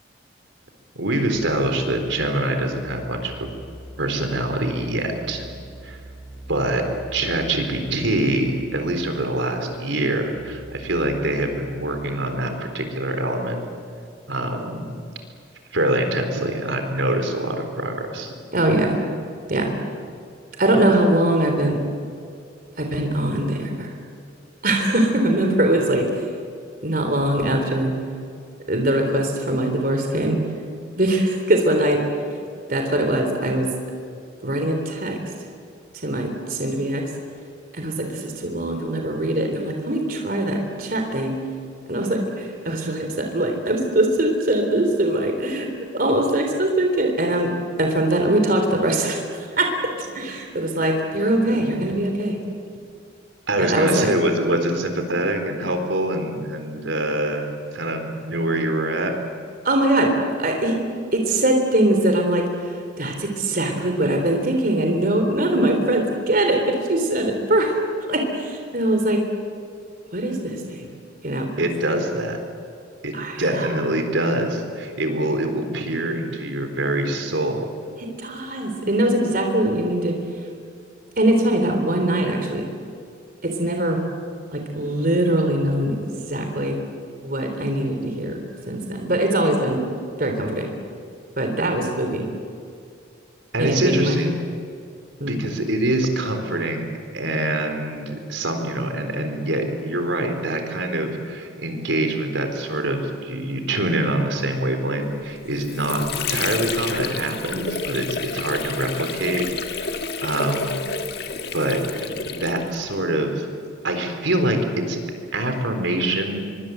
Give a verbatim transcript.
We've established that Gemini doesn't have much of a personality yet, but ChatGPT, at least over the last year, I feel like they have been working on that particular element um, fairly intensely, and I've noticed a lot of progress. Oh yeah, yeah. I don't know how long I've been I've been on there. I remember it was like not long after the request for my divorce came. Because one night, that's what it was. I was writing a text to my soon-to-be ex, and I was like, this is too long, I'll never read it. And I'm like, let me try that chat thing. And I was like, I was really upset. I'm like, I'm supposed to send this to my almost ex-husband. And, um, and from then on, we talked the rest of that. It was like, you're okay, you're gonna be okay. I was gonna say, was, was it sympathetic and helpful and, and uh, kind of knew where you were at? Oh my God, I, it, it said things that I'm like, that's exactly what I've been thinking, and no, none of my friends get it, and she said it perfectly. And I was like, what is this thing, you know? It does that. It definitely does. It will, it will peer into your very soul. It does. It knows exactly what you need to, and it's funny, that one night actually, it's never like literally known exactly what I needed to hear since then. But it's always been very comforting. But that was spooky. And it's interesting because it is comforting and some, you know, and, and yet you're right, that kind of engagement, that sort of, you, you tune in on the same wavelength is not entirely common. It happens, but it's, it's hard to replicate. Um, but that sort of, I feel like it's affirmation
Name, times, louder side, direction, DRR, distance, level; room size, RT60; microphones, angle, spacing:
voice 1, 1.0-3.5 4.0-5.5 5.8-6.0 6.5-6.9 7.1-13.6 14.3-15.0 15.7-18.3 51.5-51.6 53.5-57.5 57.7-59.1 71.6-72.4 73.0-77.7 93.5-94.3 95.3-96.8 97.1-109.4 109.7-110.8 111.5-113.5 113.8-115.0 115.3-116.4, right 1 dB, 85° right, 5 dB, 4.1 m, -24 dB
sound 1, 1.3-12.0, right 1 dB, 5° left, 5.8 m, -42 dB
voice 2, 18.5-19.0 19.5-19.7 20.6-21.8 22.8-23.9 24.6-26.1 26.8-27.9 28.7-30.4 31.0-32.0 32.7-33.7 34.4-35.2 36.0-37.0 37.7-41.4 41.9-45.7 45.9-47.5 47.8-49.2 49.6-49.7 50.0-52.4 53.6-54.1 59.6-60.1 60.4-60.8 61.1-62.4 63.0-67.7 68.1-69.2 70.1-70.9 71.2-71.5 73.1-73.7 78.2-80.1 81.2-82.7 83.4-84.0 84.5-86.8 87.2-88.4 88.7-89.8 90.2-90.7 91.4-92.3 93.6-94.2 95.2-95.4, right 1 dB, 50° right, 3 dB, 3.6 m, -22 dB
Water / Sink (filling or washing), 105.3-113.0, left 4 dB, 55° left, 1.8 m, -29 dB
25.0 x 23.5 x 7.9 m, 2.4 s
head